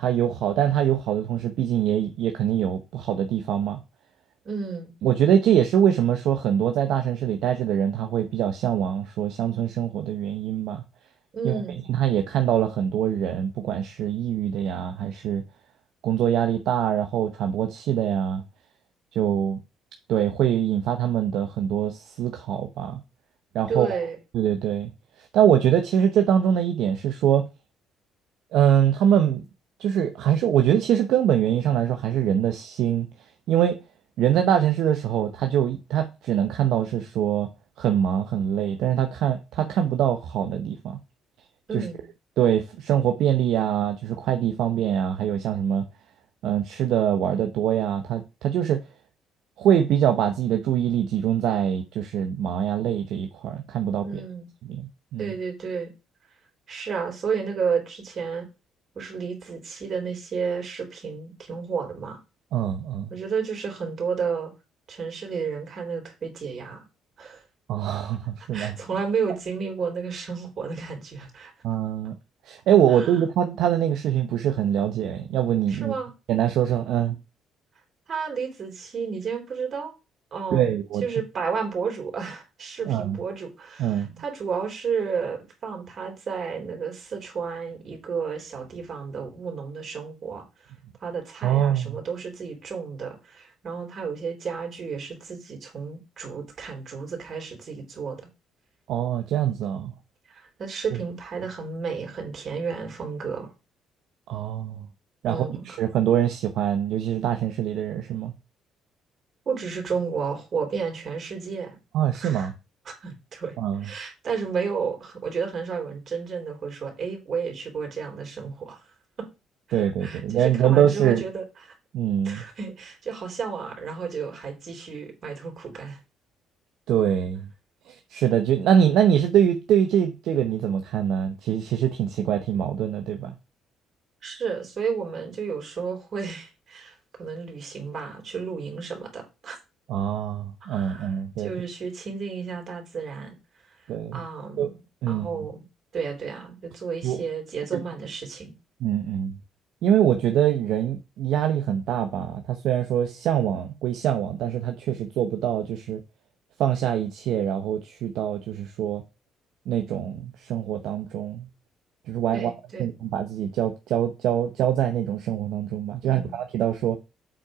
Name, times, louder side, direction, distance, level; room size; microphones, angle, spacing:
voice 1, 0.0-3.8 5.0-10.8 11.4-11.6 11.9-15.4 16.0-18.4 19.1-19.6 20.1-23.0 23.5-24.0 24.3-24.9 25.2-27.4 28.5-29.4 29.8-33.1 33.5-33.8 34.2-37.5 37.8-41.0 42.4-45.9 46.4-48.8 49.6-54.2 54.6-55.3 62.5-63.1 67.7-68.7 71.6-72.1 72.5-75.9 76.3-77.2 80.5-81.0 82.8-83.2 83.8-84.2 91.4-92.0 98.9-99.9 104.3-104.9 105.2-108.3 111.9-112.5 113.6-113.9 119.7-121.2 121.9-122.4 126.9-127.5 127.9-133.3 139.9-141.5 143.9-144.2 144.6-144.7 145.0-145.5 147.0-147.2 147.7-147.8 148.8-149.4 149.8-156.0 156.6-159.0 159.7-161.5 162.1-162.5 162.8-167.0, right 10 dB, 75° right, 0.8 m, -24 dB
voice 2, 4.4-4.9 11.3-11.9 23.7-24.2 41.7-42.0 54.0-54.5 55.2-55.9 56.7-58.5 59.0-62.2 63.1-64.5 64.9-66.9 67.2-67.4 68.5-71.5 72.9-73.1 75.7-76.1 78.1-79.9 80.3-80.8 81.0-90.4 91.0-98.2 100.3-103.5 105.2-105.8 109.5-111.8 112.2-112.5 112.9-113.5 113.8-118.8 119.7-121.7 122.2-126.0 134.2-136.9 137.2-139.6 140.6-143.4 144.1-144.7 145.1-145.6 145.9-148.5 162.3-162.9 166.0-166.4, right 6 dB, 55° right, 3.4 m, -32 dB
7.6 x 4.5 x 4.9 m
supercardioid pair, 75°, 0 cm